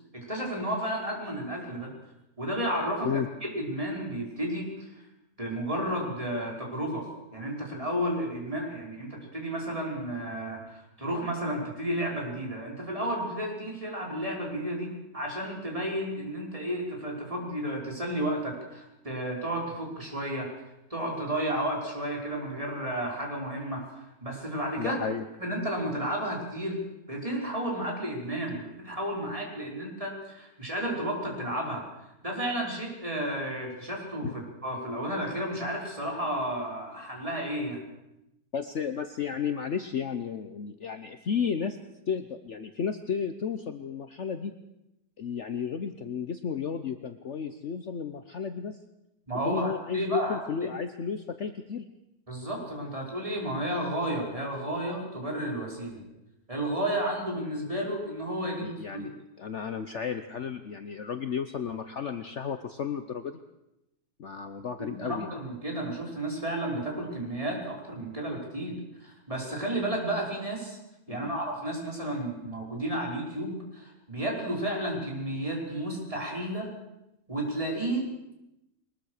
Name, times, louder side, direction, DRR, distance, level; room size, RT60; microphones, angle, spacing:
voice 1, 0.1-1.9 2.4-4.9 5.4-7.1 7.3-20.5 20.9-25.0 25.4-26.8 27.1-31.8 32.2-37.8 49.3-50.7 52.3-56.0 56.5-59.1 64.9-70.8 71.1-76.7 77.3-78.1, right 1 dB, 20° right, -1 dB, 5.4 m, -32 dB
voice 2, 24.8-25.2 34.2-34.3 38.5-41.8 42.1-44.5 45.2-48.8 49.4-51.9 58.4-63.4 64.2-65.3 71.1-71.3, left 7 dB, 50° left, 9 dB, 1.1 m, -33 dB
22.5 x 21.0 x 6.6 m, 0.89 s
omnidirectional pair, 1.7 m